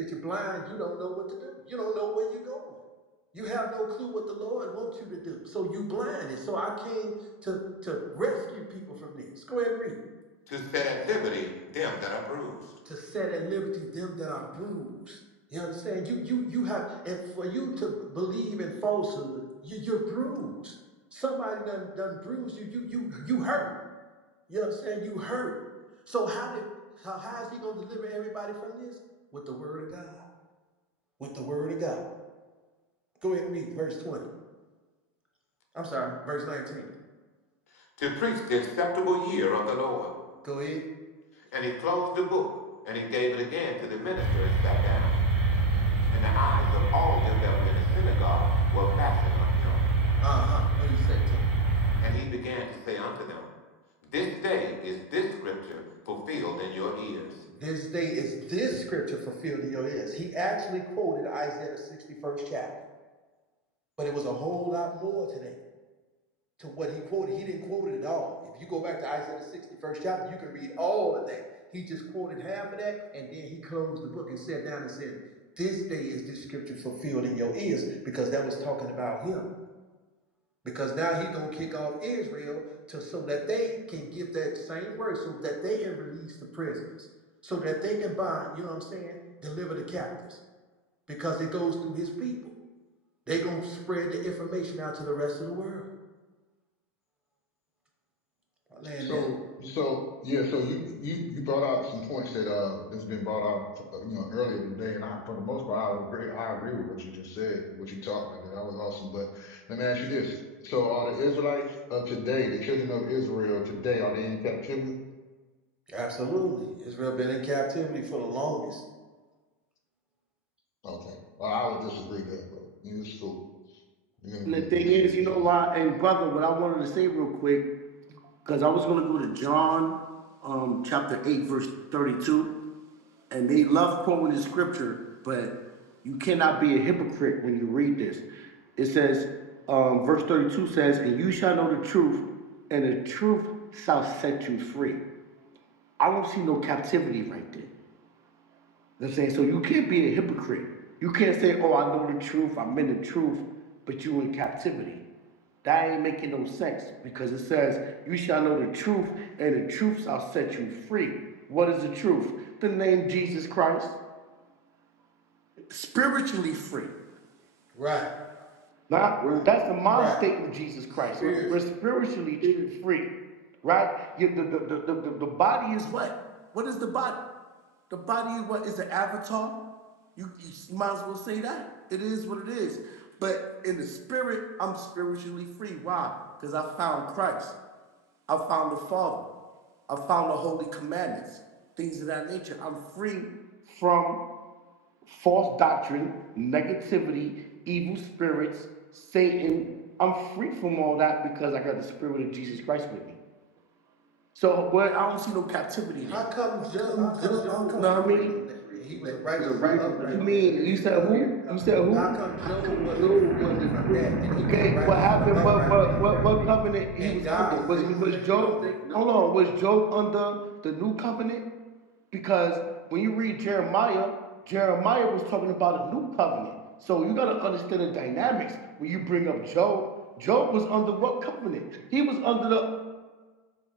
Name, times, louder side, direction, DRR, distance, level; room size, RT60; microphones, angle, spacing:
voice 1, 0.0-2.7 3.3-7.1 7.4-9.9 12.9-15.2 15.5-20.7 21.1-23.7 24.5-25.5 26.1-26.7 27.0-28.9 29.3-30.2 31.2-32.0 33.2-34.2 35.7-36.9 40.4-40.8 50.2-51.4 57.5-61.9 62.2-62.7 64.0-65.5 66.6-71.4 71.7-75.1 75.6-79.4 80.6-82.6 82.9-86.8 87.4-89.2 89.4-90.4 91.1-92.4 93.3-95.8 98.8-99.2 115.9-118.8 167.7-168.1 169.9-170.2 170.9-171.5 206.0-208.2 208.8-211.1 211.9-216.0 217.0-218.6, right 2 dB, 15° right, 0 dB, 0.7 m, -32 dB
voice 2, 10.5-12.6 37.7-40.1 41.5-42.5 42.8-45.2 46.1-49.8 52.0-53.5 54.1-57.4, left 2 dB, 85° left, 1 dB, 0.6 m, -31 dB
sound 1, 44.2-52.1, right 3 dB, 85° right, 1.4 m, -24 dB
voice 3, 99.0-103.6 103.9-115.0 120.8-123.4 124.2-125.5, left 3 dB, 45° left, 4 dB, 0.5 m, -31 dB
voice 4, 124.5-127.6 128.5-130.0 130.4-132.5 133.3-135.0 135.2-135.5 136.0-138.5 138.8-139.2 139.7-142.2 142.7-145.0 146.0-147.7 149.0-150.7 151.0-153.4 153.9-155.0 155.6-156.8 157.0-161.1 161.5-163.9 165.7-166.9 168.9-173.1 173.6-176.1 176.5-177.2 177.9-179.5 180.2-181.6 181.9-186.1 186.4-187.5 188.3-189.2 189.9-191.2 191.8-193.3 193.7-194.2 195.1-197.3 197.7-198.6 199.1-199.6 200.0-203.1 204.4-206.2 206.9-212.1 212.4-220.4 220.6-221.4 222.1-222.6 222.9-224.1 224.5-226.5 226.8-229.8 230.2-232.7, right 6 dB, 40° right, 6 dB, 0.3 m, -26 dB
sound 2, 211.6-217.5, right 2 dB, 60° right, 0.7 m, -29 dB
3.7 x 2.8 x 2.4 m, 1.3 s
hypercardioid pair, 105°, 8 cm